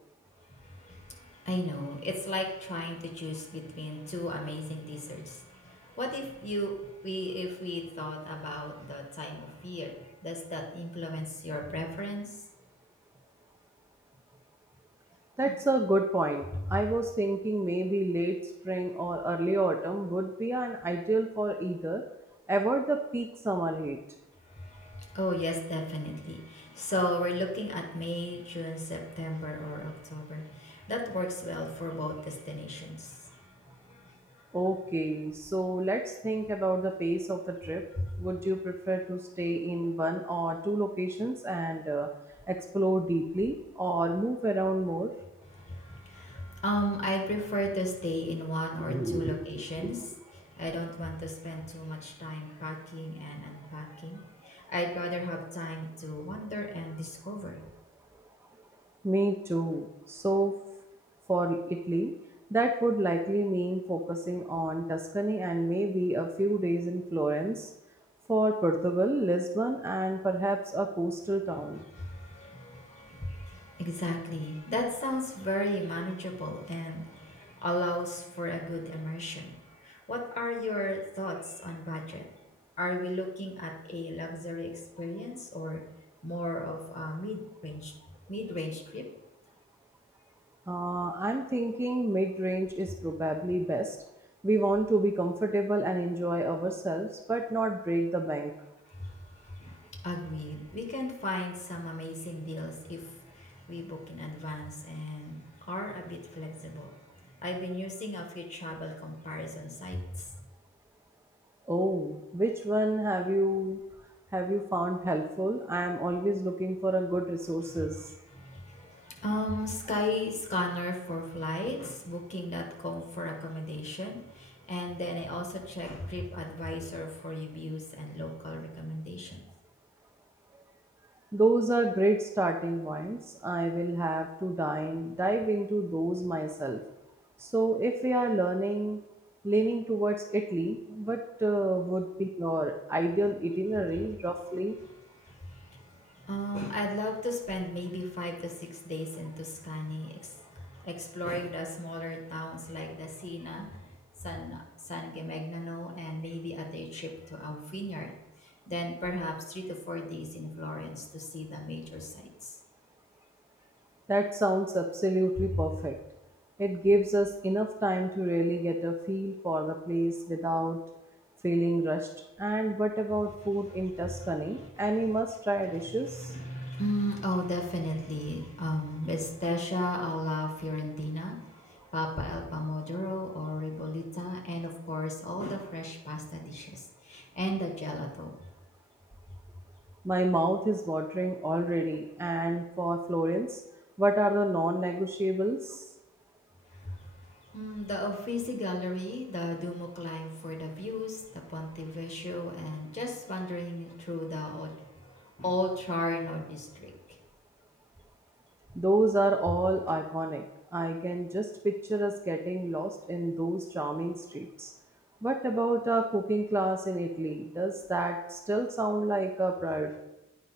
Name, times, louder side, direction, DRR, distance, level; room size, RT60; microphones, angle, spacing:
voice 1, 0.5-12.4 15.4-15.6 24.5-34.1 38.0-38.1 45.5-57.6 71.9-82.3 82.8-84.7 85.0-85.8 86.2-87.9 88.3-89.1 98.9-106.9 107.2-110.3 117.8-117.9 118.3-129.4 145.2-153.9 154.2-158.1 158.4-162.6 173.7-173.8 174.2-174.3 176.1-188.4 196.7-207.0, left 1 dB, 35° left, 3 dB, 1.4 m, -35 dB
voice 2, 15.4-18.4 18.6-22.0 22.5-24.0 34.5-37.8 38.2-42.1 42.5-45.1 48.9-49.9 59.0-60.5 61.3-62.1 62.5-67.7 68.3-71.8 90.7-94.0 94.4-98.5 111.7-113.8 114.3-118.0 131.3-136.8 137.4-139.0 139.4-144.7 164.1-165.9 166.6-170.8 171.4-172.1 172.4-176.3 190.0-193.6 194.0-195.8 208.7-210.4 210.7-214.7 215.2-220.0, right 1 dB, 10° right, 3 dB, 0.4 m, -29 dB
9.3 x 5.1 x 4.1 m, 0.97 s
head